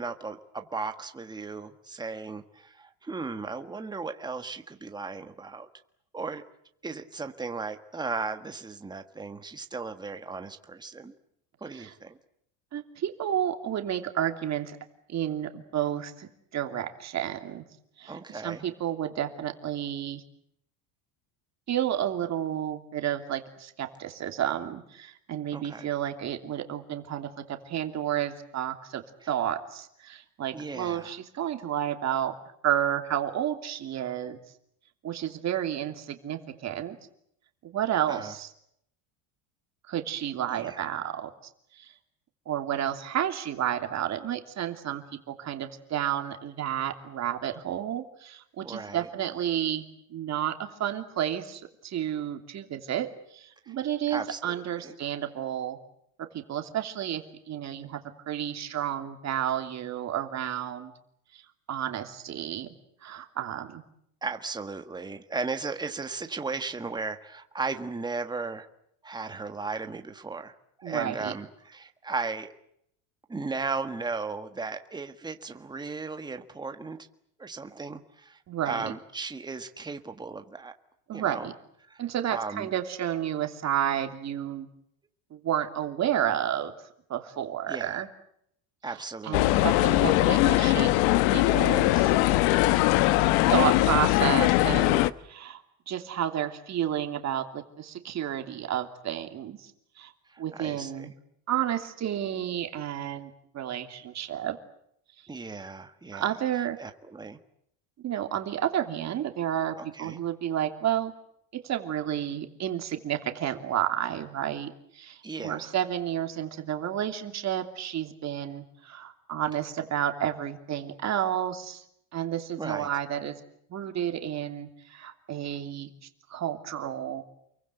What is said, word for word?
up a, a box with you saying, hmm, I wonder what else she could be lying about? Or is it something like, ah, this is nothing. She's still a very honest person. What do you think? Uh, people would make arguments in both directions. Some Okay. people would definitely feel a little bit of like skepticism and maybe Okay. feel like it would open kind of like a Pandora's box of thoughts. Like, well, if Yeah. she's going to lie about her, how old she is, which is very insignificant, what Uh, else could she lie yeah. about? Or what else has she lied about? It might send some people kind of down that rabbit hole, which is Right. definitely not a fun place to to visit, but it is Absolutely. understandable for people, especially if you know you have a pretty strong value around honesty. Um, Absolutely. And it's a it's a situation where I've never had her lie to me before. And right. um I now know that if it's really important or something, Right. um, she is capable of that, you know? Right. And so that's Um, kind of shown you a side you weren't aware of yeah, before. absolutely. And that's important, especially in someone's thought process and just how they're feeling about like the security of things I within see. honesty and relationship. Yeah, yeah, Other, definitely. you know, on the other hand, there are people Okay. who would be like, well, it's a really insignificant lie, right? We're Yeah, seven years into the relationship. She's been honest about everything else. And this is a right. lie that is rooted in a cultural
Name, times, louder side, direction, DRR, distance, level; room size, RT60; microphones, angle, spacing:
voice 1, 0.0-5.7 6.1-6.4 6.8-11.1 11.6-12.2 18.1-18.6 25.5-25.9 30.5-31.1 38.1-38.3 40.5-40.8 48.6-49.1 53.7-53.8 54.1-54.9 64.2-68.7 69.0-72.5 73.3-77.0 77.4-78.4 78.6-80.8 81.1-81.5 81.9-82.0 82.3-82.7 87.7-88.0 88.8-89.6 100.3-100.9 105.3-106.3 106.8-107.4 109.8-110.2 115.2-115.7 122.6-122.9, right 4 dB, 10° right, 7 dB, 1.6 m, -36 dB
voice 2, 12.7-14.8 15.1-17.6 18.0-20.2 21.7-32.3 32.6-34.4 35.0-37.0 37.6-38.5 39.9-41.3 41.7-41.9 42.5-55.8 56.3-58.0 58.3-60.9 61.3-61.4 61.7-62.7 63.0-63.8 70.8-71.3 78.5-78.9 81.1-81.5 82.0-84.7 85.3-86.7 87.1-88.1 89.2-90.9 91.3-92.1 93.5-95.6 95.9-99.7 100.0-100.1 100.4-101.1 101.5-104.6 106.1-106.8 108.0-111.1 111.5-121.8 122.1-123.4 123.7-125.9 126.3-127.2, right 10 dB, 35° right, 6 dB, 2.9 m, -31 dB
sound 1, 89.3-95.1, left 17 dB, 70° left, 1.3 m, -21 dB
29.5 x 23.0 x 8.0 m, 0.73 s
cardioid pair, 160°, 49 cm